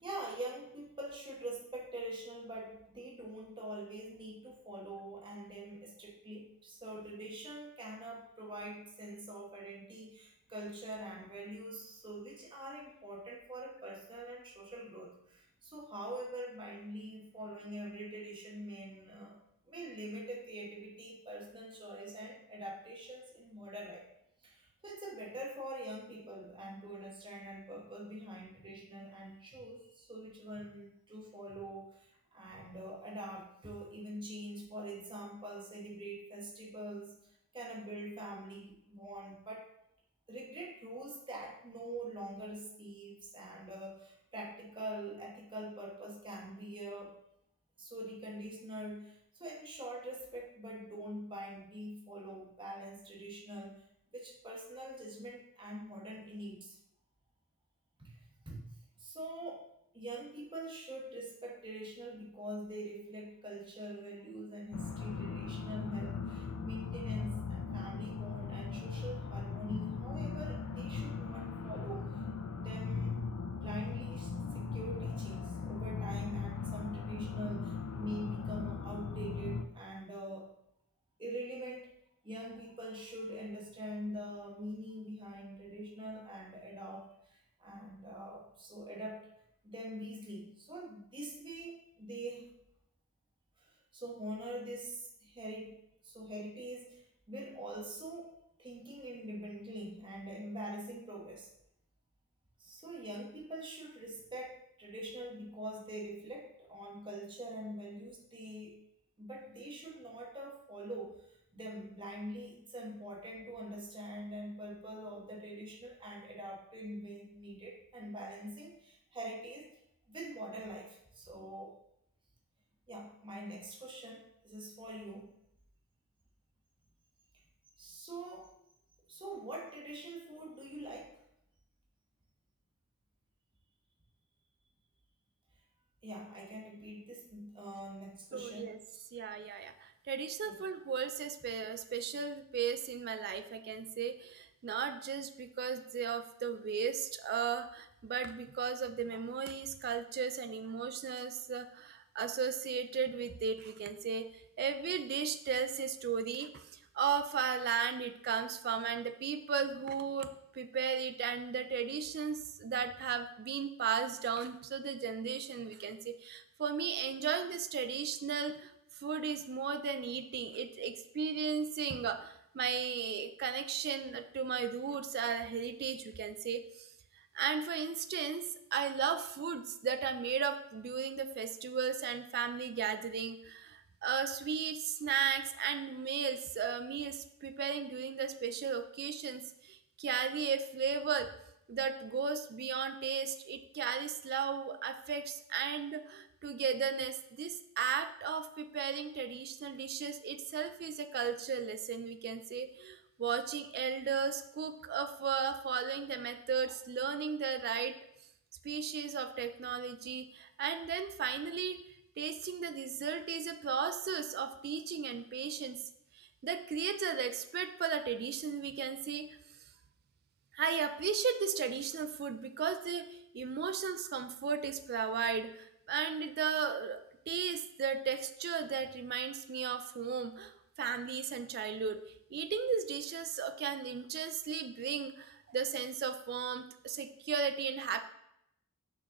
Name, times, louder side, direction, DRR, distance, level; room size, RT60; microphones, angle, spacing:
voice 1, 0.0-19.4 19.6-24.0 24.4-39.6 40.3-47.2 47.8-53.7 54.1-56.8 58.0-59.7 59.9-72.2 72.5-80.5 81.2-81.9 82.2-89.2 89.6-92.5 93.6-95.8 96.0-98.3 98.6-101.5 102.6-108.7 109.2-119.7 120.1-121.7 122.9-125.3 127.8-128.5 129.1-131.2 136.0-139.0 140.4-140.6, right 1 dB, 25° right, -2 dB, 1.2 m, -45 dB
sound 1, 64.7-79.7, left 5 dB, 85° left, 0.5 m, -39 dB
voice 2, 138.3-138.8 139.1-154.3 154.6-156.7 156.9-168.7 169.0-176.9 177.3-191.3 191.7-207.9 208.6-211.8 212.2-215.8 216.2-219.3 220.5-227.0 227.3-230.5 230.8-232.0 232.3-238.0, right 7 dB, 50° right, 10 dB, 0.4 m, -35 dB
6.4 x 6.1 x 3.0 m, 0.76 s
head